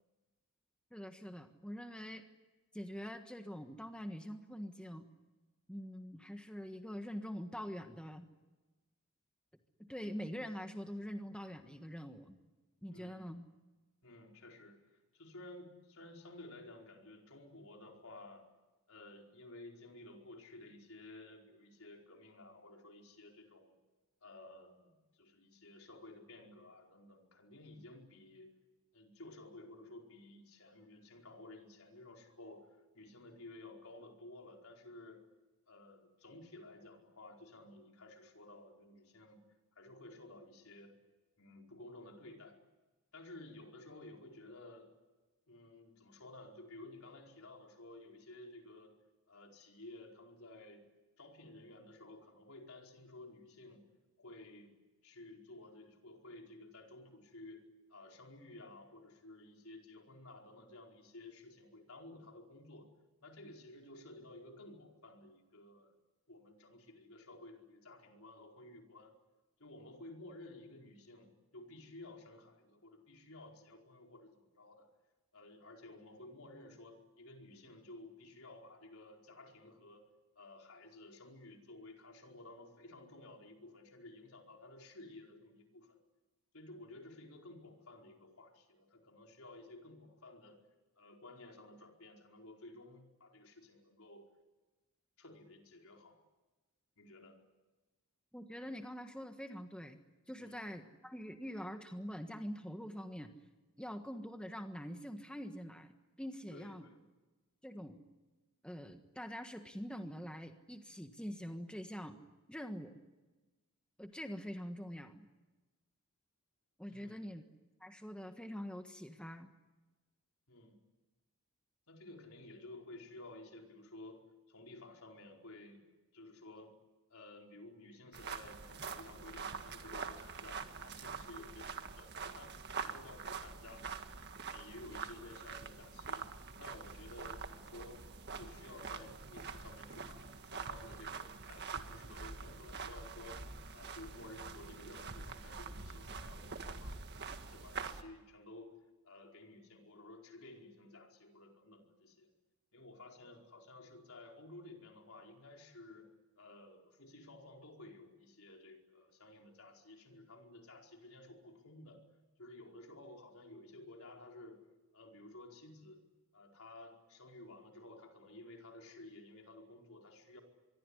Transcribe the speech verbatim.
是的，是的，我认为解决这种当代女性困境，嗯，还是一个任重道远的，对每个人来说都是任重道远的一个任务。你觉得嗯。呢？嗯，确实，就虽然虽然相对来讲，感觉中国的话，呃，因为经历了过去的一些，比如一些革命啊，或者说一些这种，呃，就是一些社会的变革啊等等，肯定已经比，呃，旧社会或者说比以前，比如清朝或者以前这种时候，女性的地位要高得多了。但是，呃，总体来讲的话，就像你一开始说到的，就女性还是会受到一些，嗯，不公正的对待。但是有的时候也会觉得，嗯，怎么说呢？就比如你刚才提到的，说有一些这个呃企业，他们在招聘人员的时候，可能会担心说女性会去做这会会这个在中途去呃生育啊，或者是一些结婚呐、等等这样的一些事情会耽误她的工作。那这个其实就涉及到一个更广泛的一个我们整体的一个社会的一个家庭观和婚育观。就我们会默认一个女性就必须要生孩子，或者必须要结婚，或者怎么着的，呃，而且我们会默认说一个女性就必须要把这个家庭和呃孩子生育作为她生活当中非常重要的一部分，甚至影响到她的事业的这么一部分。所以这我觉得这是一个更广泛的一个话题了，它可能需要一些更广泛的呃观念上的转变，才能够最终把这个事情能够彻底的解决好。你觉得呢？我觉得你刚才说的非常对，就是嗯在关于育儿成本、家庭投入方面，要更多的让男性参与进来，并且要对对这种，呃，大家是平等的来一起进行这项任务，呃，这个非常重要。我觉得嗯你还说的非常有启发。嗯。那这个肯定也就会需要一些，比如说从立法上面会，就是说，呃，比如女性现在法律上规定她是有这样的，女性是有这种短产、中断的产假的，呃，也有一些类似爱的假期。那我觉得怎么说，就需要在立法上面去把双方的这个假期同时的都送出来，不要说，哎，就默认说这个任何事情全是女性想要的就去做。就把假期全都呃给女性，或者说只给女性假期，或者等等的这些。因为我发现好像是在欧洲这边的话，应该是呃夫妻双方都会有一些这个相应的假期，甚至他们的假期之间是互通的。就是有的时候好像有一些国家它是呃比如说妻子呃她生育完了之后，她可能因为她的事业，因为她的工作，她需要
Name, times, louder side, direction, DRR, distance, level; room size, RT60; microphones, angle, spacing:
voice 1, 0.9-2.2 2.7-5.1 5.7-8.3 9.8-12.4 12.8-13.4 98.3-100.0 100.3-103.3 103.8-106.9 107.6-108.0 108.6-112.2 112.5-113.0 114.0-115.3 116.8-117.4 117.8-119.5, equal, 5° left, 5 dB, 1.5 m, -45 dB
voice 2, 12.9-13.3 14.0-18.5 18.9-23.7 24.2-28.6 28.9-35.2 35.7-39.4 39.7-41.0 41.4-42.6 43.1-44.9 45.5-48.9 49.3-50.8 51.2-53.8 54.2-54.7 55.0-57.6 57.9-62.9 63.2-65.9 66.3-69.1 69.6-74.9 75.3-80.1 80.3-86.0 86.5-90.6 91.0-94.3 95.2-96.2 97.0-97.4 100.4-100.6 106.5-107.0 116.9-117.2 120.5-120.8 121.9-125.8 126.1-126.8 127.1-134.2 134.5-136.3 136.5-138.0 138.3-147.0 147.5-148.7 149.0-152.3 152.7-162.0 162.4-164.6 164.9-166.0 166.3-170.4, left 2 dB, 70° left, 2 dB, 4.7 m, -54 dB
sound 1, 128.1-148.0, right 5 dB, 50° right, 1.8 m, -45 dB
25.5 x 22.5 x 9.9 m, 1.2 s
head